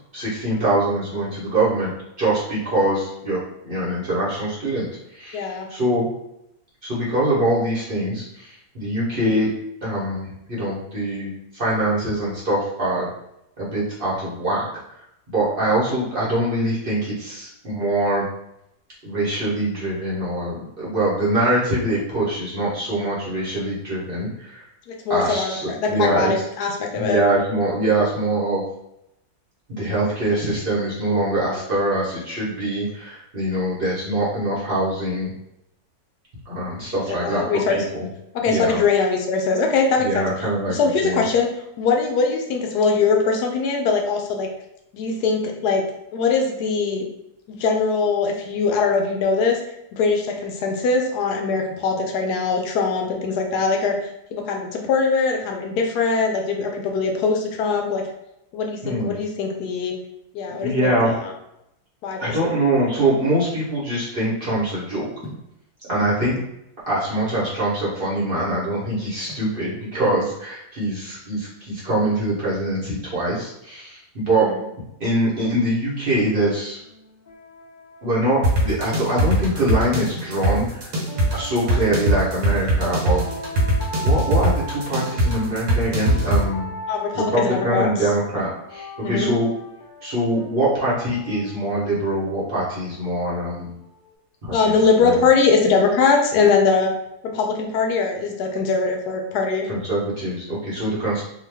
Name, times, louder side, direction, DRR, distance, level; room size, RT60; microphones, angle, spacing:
voice 1, 0.1-6.1 6.8-9.5 9.8-13.1 13.6-14.7 15.3-18.3 19.0-24.7 25.1-26.3 26.9-28.6 29.7-35.3 36.5-37.4 37.7-38.1 38.4-38.8 40.0-40.7 41.0-41.2 58.8-59.1 60.6-61.1 62.2-65.1 65.9-66.3 66.9-74.5 75.0-76.8 78.0-80.9 81.3-83.4 84.0-86.7 87.1-89.5 90.0-93.7 94.4-94.7 95.0-95.2 99.7-101.2, right 1 dB, 40° right, -7 dB, 0.9 m, -23 dB
voice 2, 5.3-5.7 24.9-27.2 31.4-31.5 36.9-37.8 38.3-40.3 40.7-41.5 41.8-44.5 44.9-45.8 46.1-47.0 47.5-49.6 49.9-54.0 54.3-58.0 58.5-59.9 60.3-61.3 62.0-62.3 66.2-66.4 74.5-74.6 86.9-87.9 89.0-89.3 94.5-96.9 97.2-99.7, left 4 dB, 85° left, 2 dB, 1.1 m, -21 dB
sound 1, 65.2-65.6 66.4-67.6 69.3-69.6, left 1 dB, 5° left, 0.6 m, -41 dB
sound 2, 76.7-94.2, left 1 dB, 50° left, 0.6 m, -40 dB
sound 3, 78.4-86.4, right 1 dB, 65° right, 1.2 m, -21 dB
2.9 x 2.3 x 3.3 m, 0.82 s
omnidirectional pair, 1.7 m